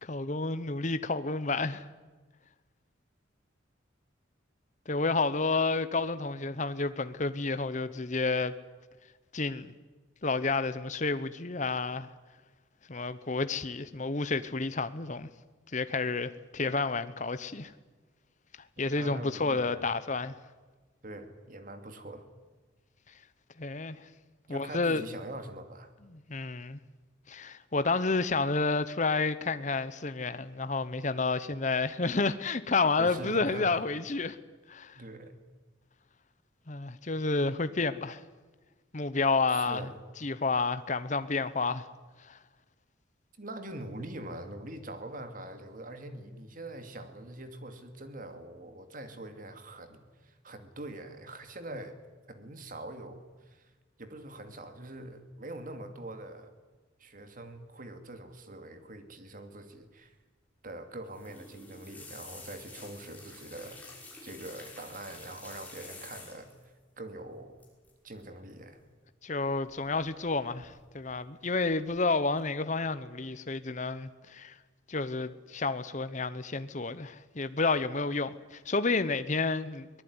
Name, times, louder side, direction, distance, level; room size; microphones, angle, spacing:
voice 1, 0.0-1.8 4.9-8.6 9.3-9.7 10.2-12.1 12.9-15.3 15.7-17.7 18.8-20.4 23.6-24.0 24.5-25.0 26.1-26.8 27.3-34.4 34.7-35.0 36.7-38.2 38.9-39.9 40.2-41.9 42.2-42.4 69.2-74.5 74.9-79.9, left 3 dB, 40° left, 1.0 m, -30 dB
voice 2, 19.0-19.9 21.0-22.3 24.5-25.9 33.0-33.8 35.0-35.4 39.5-40.0 43.4-52.0 52.3-53.7 54.0-56.5 57.0-60.2 60.6-66.5 67.0-67.6 68.0-68.8, right 1 dB, 45° right, 2.5 m, -43 dB
sound 1, 61.1-66.6 67.6-67.9 68.2-68.5 69.7-70.3 70.6-71.2 71.6-72.0 72.4-72.5, left 3 dB, 10° left, 5.7 m, -49 dB
23.5 x 19.5 x 9.8 m
head